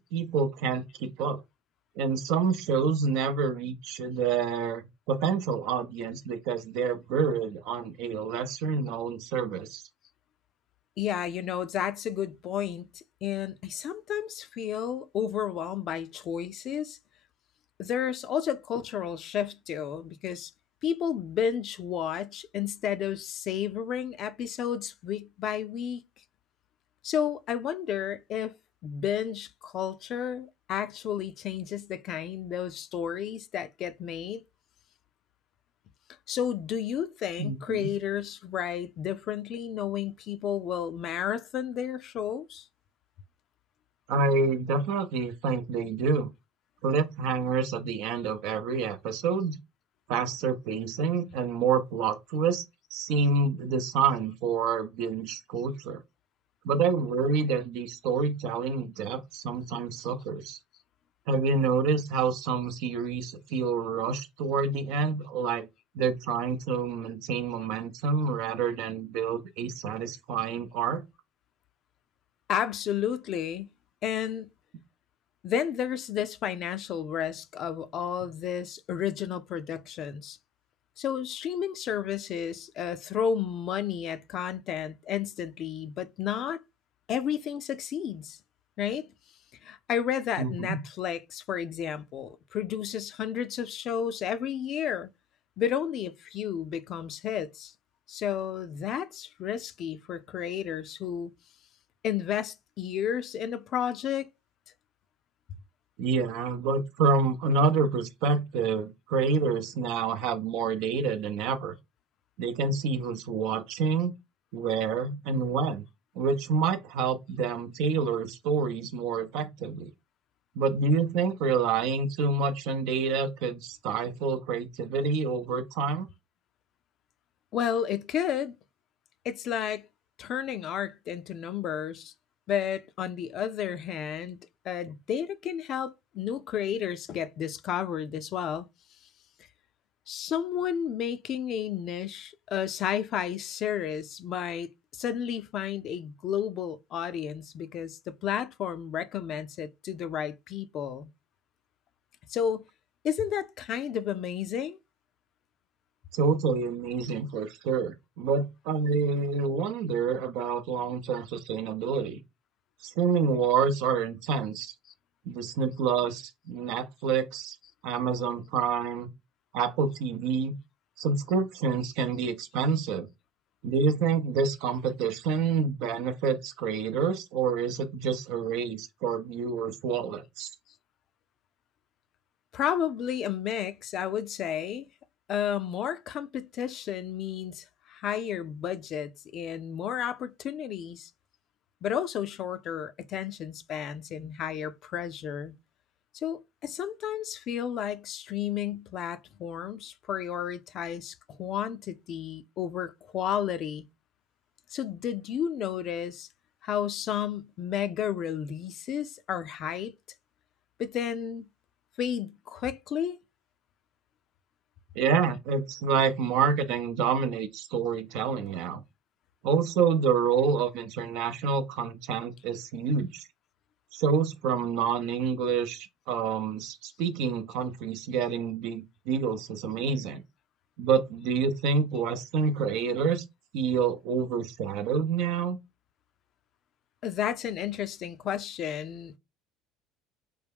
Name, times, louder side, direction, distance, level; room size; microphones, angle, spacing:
voice 1, 0.0-1.4 2.0-9.8 37.4-37.9 44.1-46.3 46.8-49.6 50.1-52.6 52.9-56.0 56.6-60.6 61.3-65.7 65.9-71.0 90.4-90.8 106.0-111.7 112.4-114.1 114.5-115.8 116.2-119.9 120.6-126.1 156.1-162.2 162.8-164.7 165.3-167.6 167.8-169.1 169.5-170.6 171.0-173.1 173.6-180.5 215.0-218.8 219.4-223.3 223.9-230.2 230.8-233.2 233.5-235.6, right 5 dB, 70° right, 0.5 m, -28 dB
voice 2, 11.0-12.9 13.2-17.0 17.8-20.5 20.8-26.0 27.0-28.5 28.8-34.4 36.3-42.6 72.5-73.7 74.0-74.5 75.4-80.4 81.0-86.6 87.1-88.4 88.8-89.1 89.6-95.1 95.6-97.7 98.1-101.3 102.0-104.3 127.5-128.6 129.2-129.9 130.2-132.1 132.5-134.4 134.6-138.7 140.1-144.7 144.9-151.1 152.3-152.6 153.0-154.8 182.5-184.9 185.3-191.1 191.8-195.5 196.2-203.9 204.7-206.3 206.6-210.0 210.8-211.5 212.0-213.2 237.0-239.2, left 9 dB, 55° left, 0.4 m, -32 dB
3.4 x 2.2 x 3.4 m
hypercardioid pair, 70°, 0 cm